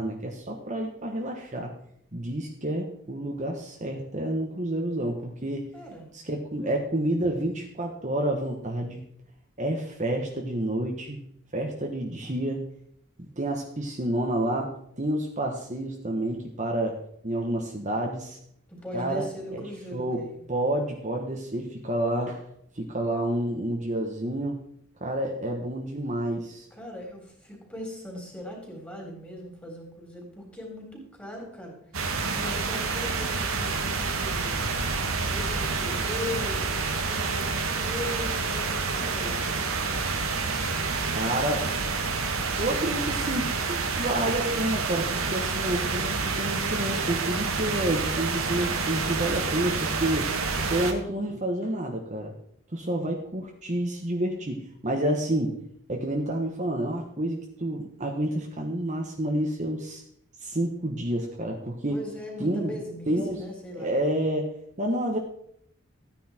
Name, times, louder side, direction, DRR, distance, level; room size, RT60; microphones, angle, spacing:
voice 1, 0.0-1.7 2.1-5.6 6.1-9.0 9.6-11.2 11.5-12.6 13.2-17.0 17.2-18.4 18.9-19.3 19.5-19.6 19.9-20.2 20.5-22.4 22.7-24.6 25.0-26.6 41.1-41.7 42.6-50.3 50.7-52.3 52.7-55.6 55.9-60.0 60.4-62.0 62.4-62.7 63.1-63.4 63.7-64.5 64.8-65.2, right 1 dB, 35° right, 1 dB, 1.4 m, -29 dB
voice 2, 5.7-6.1 6.6-6.8 18.7-20.4 26.7-31.8 32.2-34.7 35.3-40.0 52.8-53.0 61.9-63.9, left 1 dB, 5° left, 0 dB, 3.9 m, -39 dB
sound 1, 31.9-50.9, right 4 dB, 90° right, 1.7 m, -28 dB
14.0 x 9.7 x 4.5 m, 0.69 s
head